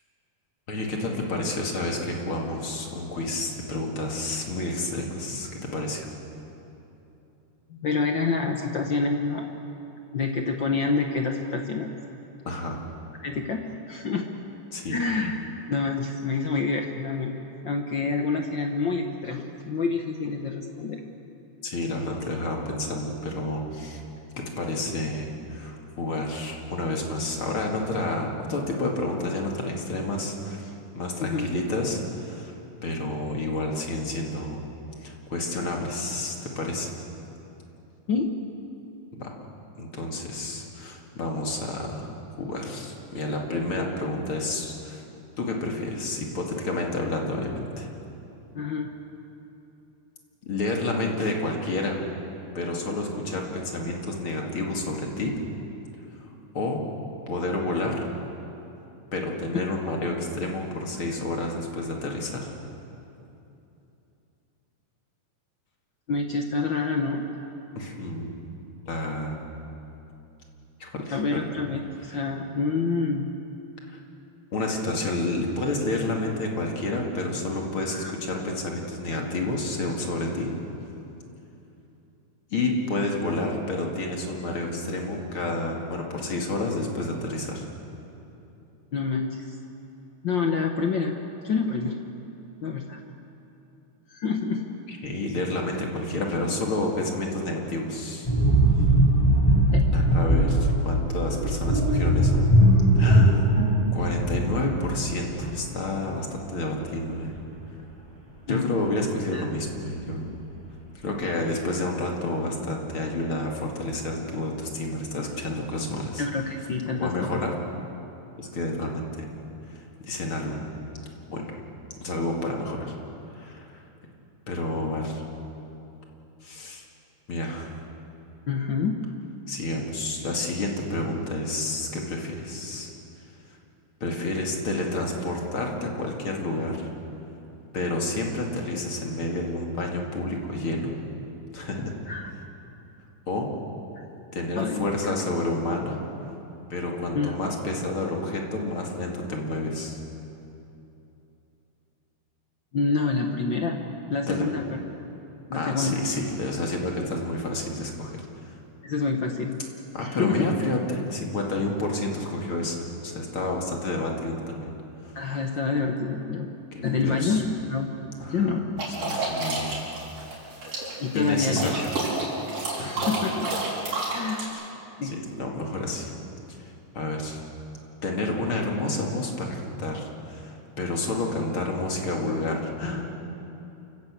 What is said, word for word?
Oye, ¿qué tal te pareció esa vez que jugamos un quiz de preguntas muy extremas? ¿Qué te pareció? Pero eran las situaciones, ¿no? De que te ponían de que las situaciones Ajá, éticas. sí. No manches, me hizo muy divertido a mí. Aunque algunas eran muy extremas y muy difíciles de responder. Sí, la verdad te dejaban pensando, pero ¿qué te parece jugar una vez más? Ahora en otra, otro tipo de preguntas, ya no tan extremas, más Ujú. tranquilitas, pero igual siguen siendo cuestionables, ¿te parece? ¿Y? Va, entonces vamos a jugar. Mira, la primera pregunta es, ¿tú qué prefieres? Hipotéticamente hablando, obviamente. Ujú. ¿Leer la mente de cualquiera, pero solo escuchar pensamientos negativos sobre ti? ¿O poder volar, pero tener un mareo extremo por seis horas después de aterrizar? Mecha está rara, ¿no? Ah, híjole, A ver, otra vez. O sea, mm, una situación, puedes leer la mente de cualquiera, pero solo puedes escuchar pensamientos negativos se- sobre ti. Y puedes volar, pero tienes un mareo extremo cada, bueno, por seis horas después de aterrizar. no manches. No, la primera. Yo la primera, la verdad. Y leer la mente de cualquiera, pero solo pensamientos negativos. Eh, A ver cuántas personas escogieron eso. Cuarenta y nueve por ciento, está bastante debatido. ¿Eh? Yo creo que hubiera escogido lo mismo. Yo creo que después de un rato hasta te ayuda a fortalecer tu autoestima, estar escuchando cosas Yo malas creo que sí, o a tantas cosas. mejorar. Es que realmente dicen algo bueno, es algo para mejorar. Pero vale, mira, Ujú. sigamos. La siguiente pregunta es, ¿qué prefieres? ¿Prefieres teletransportarte a cualquier lugar, pero siempre aterrizas en medio de un baño público lleno? ¿O tener Ay, fuerza sobrehumana, pero cuanto no. más pesado el objeto, más lento te mueves? No, la primera. La Te segunda, la- perdón. La Ah, sí, segunda. sí, te está haciendo que estás muy fácil de escoger. Eso es muy fácil. Ah, pero mira, fíjate, cincuenta y uno por ciento escogió esa. O sea, estaba bastante debatido también. Ajá, estaba divertido. Yo, Qué la del baño, curioso. no. Yo no. Y todavía yo. Innecesario. Sí. Sí, no, mejor así. A ver, tener una hermosa voz para cantar, pero solo cantar música vulgar.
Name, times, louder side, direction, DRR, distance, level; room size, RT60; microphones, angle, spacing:
voice 1, 0.7-6.1 12.4-12.8 14.7-15.0 21.6-24.0 24.4-32.6 32.8-34.6 35.0-36.9 39.1-39.3 39.8-42.1 42.4-45.0 45.4-47.9 50.4-52.0 52.5-55.3 56.1-56.3 56.5-56.8 57.3-58.0 59.1-62.5 67.7-68.4 68.9-69.4 70.8-71.5 72.0-72.2 73.9-74.0 74.5-80.5 82.5-87.7 94.9-98.3 99.9-102.5 103.0-103.4 103.9-107.4 108.5-110.3 111.0-116.2 117.0-117.5 118.4-119.3 119.7-119.8 120.0-120.6 121.3-121.5 122.0-122.9 123.3-123.8 124.5-125.2 126.4-126.9 127.3-127.8 129.5-132.9 134.0-136.9 137.7-140.9 141.5-141.9 143.3-143.5 144.3-146.0 146.7-150.0 154.3-154.4 155.5-158.5 159.9-162.8 163.0-164.7 165.1-165.2 166.7-167.4 168.2-168.6 169.0-169.8 171.1-171.9 172.8-173.1 174.4-174.7 175.0-176.1 176.5-177.4 178.0-183.2, left 2 dB, 45° left, 0 dB, 2.9 m, -29 dB
voice 2, 7.7-9.5 10.1-11.9 13.2-13.6 13.9-14.2 14.9-15.4 15.7-17.4 17.6-21.0 31.2-31.5 38.1-38.3 48.5-48.9 66.1-67.2 71.1-73.3 77.9-78.1 79.1-79.2 88.9-89.6 90.2-91.2 91.4-91.9 92.6-93.0 94.1-94.6 99.7-100.1 108.5-108.7 109.3-109.5 116.2-117.4 128.5-128.9 142.1-142.3 144.6-145.2 147.1-147.3 152.7-153.8 154.1-154.6 155.5-156.0 158.8-159.6 160.0-160.5 165.1-166.5 166.8-167.9 168.3-168.6 171.0-171.7 172.8-173.5 174.1-174.5 175.0-175.1, left 4 dB, 60° left, 3 dB, 1.2 m, -27 dB
sound 1, 98.2-105.7 105.9-106.1, right 1 dB, 10° left, 4.5 m, -20 dB
sound 2, 168.8-174.5, right 2 dB, 85° right, 6.2 m, -30 dB
28.0 x 15.0 x 8.4 m, 2.9 s
omnidirectional pair, 3.5 m